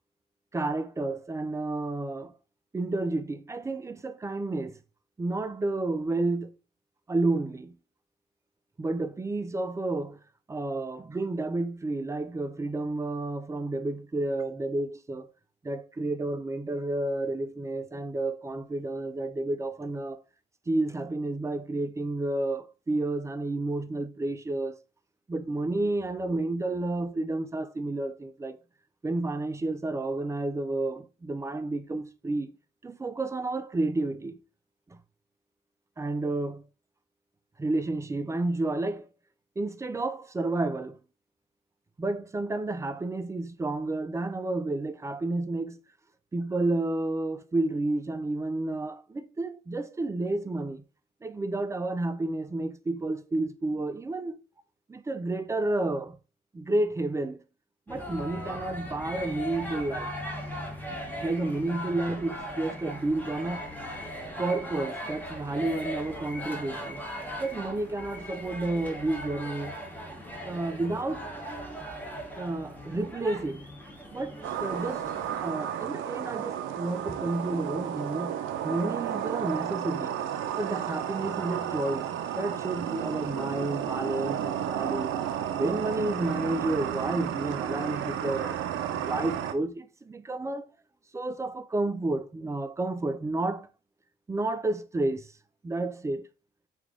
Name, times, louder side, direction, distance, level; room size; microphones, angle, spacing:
voice 1, 0.5-2.3 2.7-4.7 5.2-6.5 7.1-7.7 8.8-10.2 10.5-15.3 15.6-20.2 20.7-24.8 25.3-28.6 29.0-32.5 32.8-34.4 34.9-35.0 36.0-36.6 37.6-39.1 39.6-41.0 42.0-45.8 46.3-50.8 51.2-54.4 54.9-56.2 56.5-57.4 57.9-60.1 61.2-63.6 64.4-67.0 67.4-69.8 70.2-71.3 72.4-73.6 74.1-75.1 75.4-80.1 80.6-82.1 82.3-85.1 85.5-88.6 88.8-90.7 91.1-93.7 94.3-95.3 95.6-96.3, right 2 dB, 15° right, 0.3 m, -31 dB
sound 1, 57.9-75.5, equal, 10° left, 0.8 m, -39 dB
sound 2, 74.4-89.5, right 10 dB, 80° right, 0.5 m, -32 dB
3.2 x 2.4 x 3.5 m
cardioid pair, 90°, 20 cm